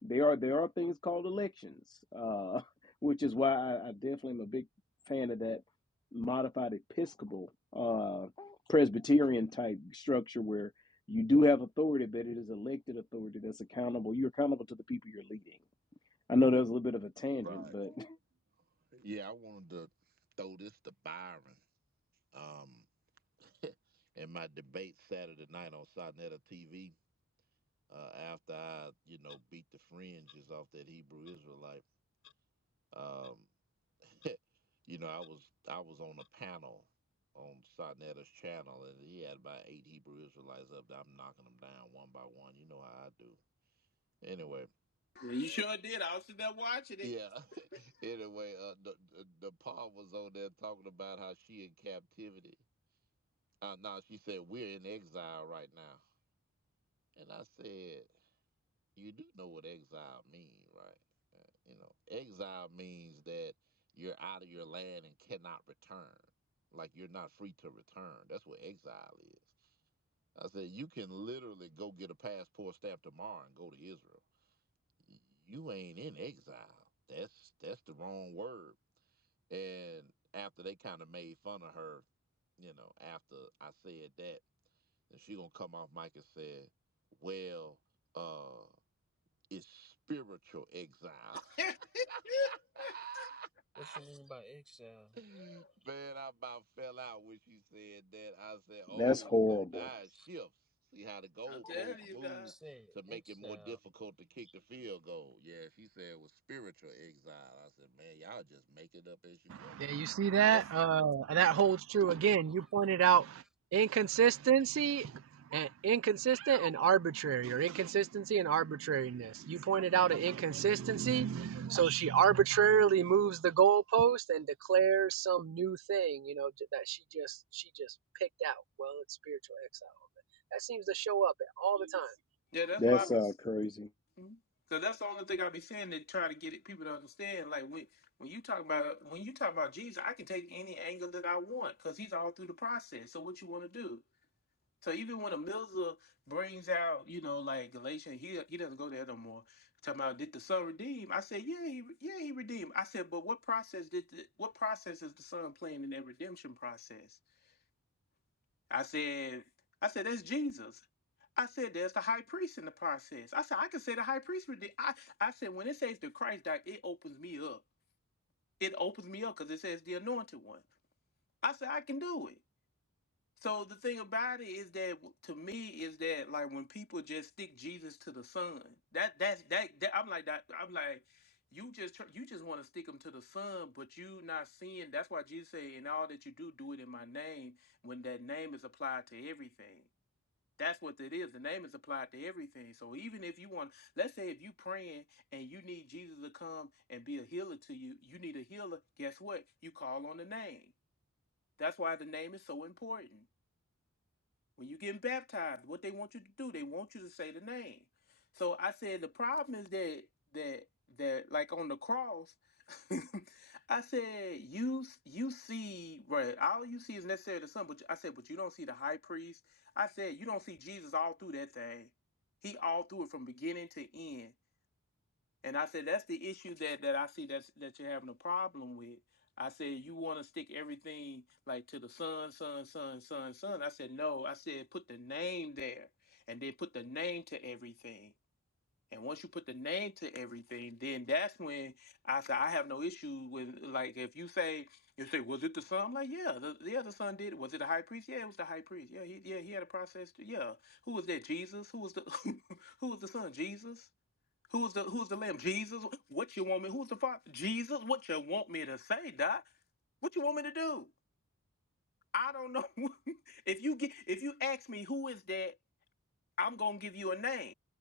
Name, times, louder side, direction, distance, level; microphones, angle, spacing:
voice 1, 0.0-4.7 5.1-5.6 6.1-10.7 11.1-15.6 16.3-18.2 99.0-99.9 132.8-133.9, left 2 dB, 20° left, 0.5 m, -32 dB
voice 2, 17.4-18.0 18.9-19.9 20.4-21.6 22.3-22.8 23.4-23.7 24.1-26.9 27.9-31.8 32.9-33.4 34.0-34.4 34.9-36.8 37.3-43.4 44.2-44.7 45.5-45.6 47.0-52.5 53.6-56.0 57.2-58.1 59.0-60.9 61.7-63.5 64.0-66.1 66.7-69.3 70.3-74.2 75.1-75.2 75.5-78.7 79.5-82.0 82.6-84.4 85.1-86.7 87.2-87.8 88.1-88.7 89.5-91.6 92.1-93.5 93.7-94.0 95.2-100.5 100.9-102.5 103.0-109.8, right 3 dB, 45° right, 1.0 m, -48 dB
Clock, 29.3-29.4 30.3-30.4 31.2-31.4 32.2-32.3 33.2-33.3 34.2-34.3 35.2-35.3 36.2-36.3, left 10 dB, 85° left, 5.3 m, -58 dB
voice 3, 45.1-47.1 91.6-92.5 92.8-93.3 95.3-95.6 101.5-102.5 110.4-110.6 132.5-133.1 134.2-134.4 134.7-137.9 138.2-144.0 144.8-146.0 146.3-157.1 158.7-159.4 159.8-160.8 161.4-167.6 168.6-170.6 171.4-172.4 173.4-181.0 181.5-187.6 187.8-189.8 190.6-195.0 195.3-200.6 201.6-203.2 204.6-207.8 208.4-210.1 210.3-212.3 212.7-219.4 219.7-221.9 222.4-224.3 225.4-229.0 229.4-235.9 236.3-238.1 238.9-253.9 254.5-259.4 260.0-260.9 262.1-265.6 266.4-267.5, left 3 dB, 45° left, 3.5 m, -39 dB
voice 4, 93.8-95.2 100.0-100.3 102.4-103.8 104.5-104.6, equal, 5° right, 5.8 m, -54 dB
voice 5, 109.5-113.4 113.7-129.9 130.5-132.1, right 8 dB, 65° right, 0.3 m, -30 dB
head